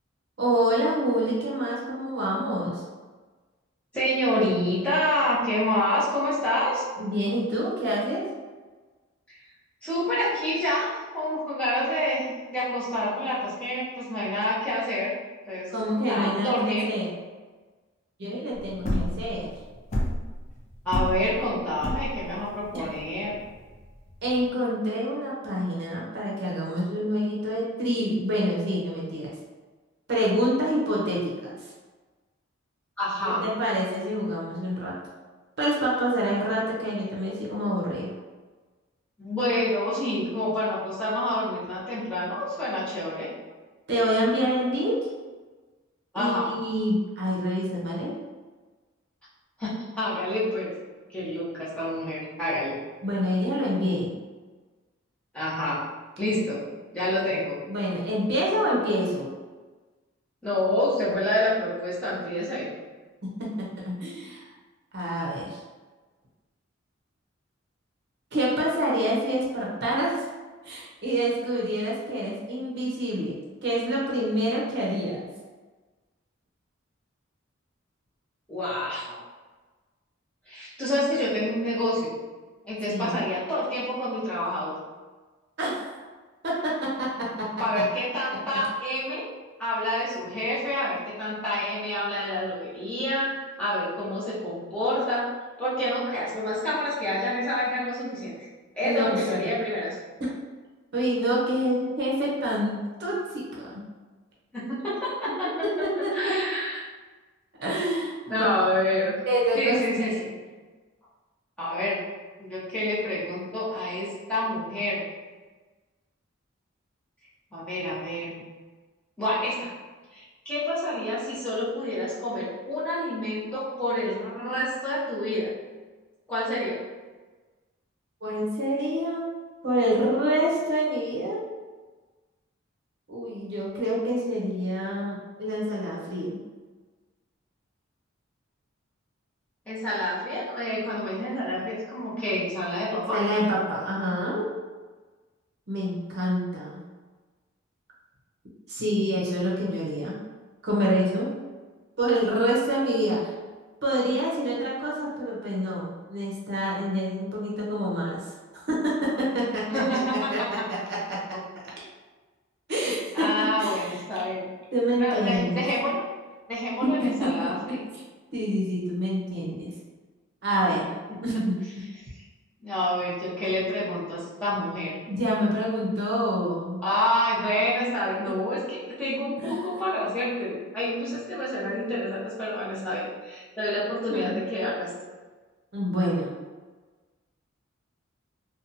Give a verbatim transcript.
Hola Juli, ¿qué más? ¿Cómo vamos? Señorita, ¿qué más? ¿Cómo estás? Bien, ¿y tú? ¿Qué haces? Súper aquí ya, con, con ganas de, de acostarme. La verdad es que pues no hay nada que hacer. Pues ¿Cómo que no hay nada, nada que dormir. hacer? Yo ni le tengo que hacer. A ver, contame, ¿qué me vas a proponer? Encontré una página para que hagamos un jueguito de trivia. Bueno, sí, no mentiras. Preguntas hipotéticas. ¿Qué te Ajá. parece si jugamos un rato? Pues para pasar el rato que ahorita me estoy como aburrido. Bueno, sí, como para no acostarnos a dormir tan temprano, suena chévere. Te voy a enviar el link Ajá, y ahí revisas, ¿vale? hágale pues. Qué loca esta mujer, hágale. Bueno, ahí ya lo envié. Ajá, listo, ya lo tengo. Bueno, ¿empiezo o empiezo? No, usted fue la de la propuesta, empiece. A ver. ¿Qué pasaría si despertaras y descubrieras que eres invisible? ¿Qué es lo primero que harías? ¡Wow! Tú sabes que yo tengo un negocio, entonces Sí. pasaría todo el tiempo con mi trabajador para ver qué tanta M habla de su jefe, a ver qué tanta M habla de la droguería, a ver cómo se comporta, porque no creas, por más cámaras que hayan, esa vaina no es suficiente. Eso es lo No, que yo haría de sí. primeras. Uy, no, qué jefe tan tóxico. No, Bueno, a ver, te toca sí, a sí, sí, sí. ti. A ver, yo qué le pregunto a esta mujer. A ver, a ver. Bueno, esta. ¿Qué pasaría si solo pudieras comer un alimento por el resto de tu vida? ¿Cuál sería? ¿Cuál sería por el resto de mi vida? Uy, yo creo que sería la ensalada fría. ¿Ensalada fría? Eh, cuando me dicen ensalada fría es como que ensalada de papá. Ensalada de papa, ajá. Me encanta. Sí, eso es lo que yo haría. Comer eso por el resto de mi vida. Podría decir otra cosa, pero pues no. Está es un poquito como más. Ah, bueno, está bien. Tú me No, de- entiendes. dejémoslo, dejémoslo en ensalada fría. Sí, sí, sí, tú me entiendes. A ver, A ver, yo qué le pregunto a esta mujer. ya me preguntó. Ay, bueno, está bien. No, es que tengo un poco para hacerte. Hay muchas que me suenan interesantes, pero bueno, está bien. Te doy la oportunidad de que hagas. Bueno,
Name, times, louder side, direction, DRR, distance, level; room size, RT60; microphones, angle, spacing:
voice 1, 0.4-2.8 7.0-8.2 15.7-17.1 18.2-19.5 22.7-22.9 24.2-29.3 30.1-31.7 33.2-34.9 35.6-38.1 43.9-45.0 46.1-48.1 53.0-54.1 57.7-59.3 63.2-64.5 64.9-65.6 68.3-70.2 70.6-75.3 82.9-83.3 85.6-86.0 86.4-87.5 87.7-87.8 98.8-99.5 100.2-100.3 100.9-103.8 105.6-106.3 107.6-108.4 109.2-110.2 128.2-129.3 129.6-131.4 133.1-136.4 143.1-144.5 145.7-146.8 148.7-150.2 150.6-151.4 152.0-153.3 153.8-158.2 158.5-159.6 160.3-160.4 160.7-161.2 161.8-161.9 162.7-164.0 164.7-165.6 166.8-167.8 168.3-169.7 170.4-170.9 171.2-171.8 175.1-176.8 179.4-179.5 184.1-184.3 185.7-186.3, equal, 55° right, -5 dB, 0.6 m, -27 dB
voice 2, 3.9-6.8 9.3-9.4 9.8-15.1 15.5-15.7 16.0-16.8 18.8-19.1 20.8-23.3 33.0-33.5 39.2-43.3 46.1-46.5 49.6-50.7 51.1-52.7 55.3-55.8 56.2-56.6 56.9-57.6 60.4-62.7 78.5-79.2 80.5-82.1 82.6-84.7 87.6-89.3 89.6-95.3 95.6-98.5 98.7-100.0 104.5-105.5 106.1-106.8 107.6-107.8 108.3-109.1 109.5-110.3 111.6-112.0 112.4-115.0 117.5-118.4 119.2-119.7 120.1-125.5 126.3-126.8 139.7-143.2 159.7-160.7 163.1-164.5 165.0-166.0 166.5-167.8 172.6-174.9 176.8-184.9, left 1 dB, 5° left, -10 dB, 0.8 m, -28 dB
sound 1, 18.6-24.5, equal, 35° left, 0.5 m, -30 dB
2.6 x 2.2 x 2.6 m, 1.3 s
head